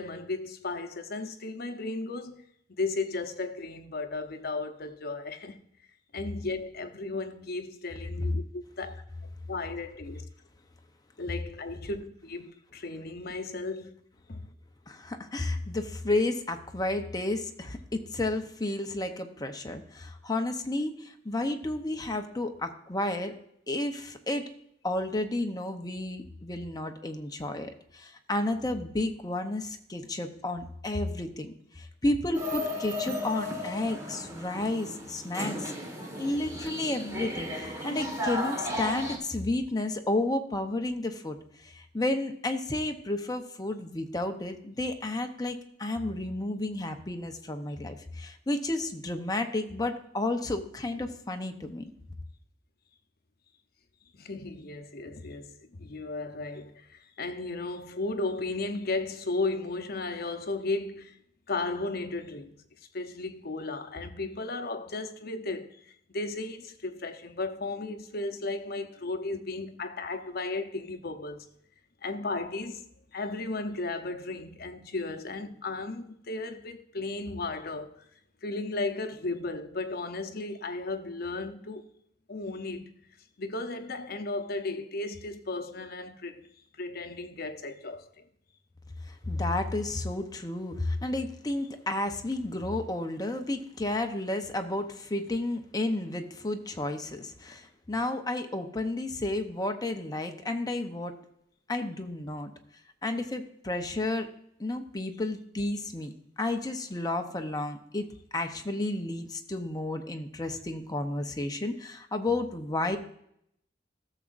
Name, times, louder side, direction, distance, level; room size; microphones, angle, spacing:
voice 1, 0.0-5.7 6.1-9.0 9.5-10.3 11.2-14.4 54.2-61.2 61.5-62.6 62.9-65.8 66.1-71.5 72.0-78.0 78.4-81.9 82.3-82.9 83.4-86.5 86.8-88.2, left 3 dB, 55° left, 0.9 m, -35 dB
voice 2, 14.9-23.3 23.7-24.5 24.8-35.7 36.2-41.4 41.6-51.9 89.1-101.2 101.7-102.5 103.0-104.3 104.6-106.1 106.4-113.0, left 2 dB, 20° left, 0.8 m, -32 dB
sound 1, 32.3-39.2, left 1 dB, 20° right, 1.6 m, -35 dB
15.0 x 7.2 x 2.6 m
head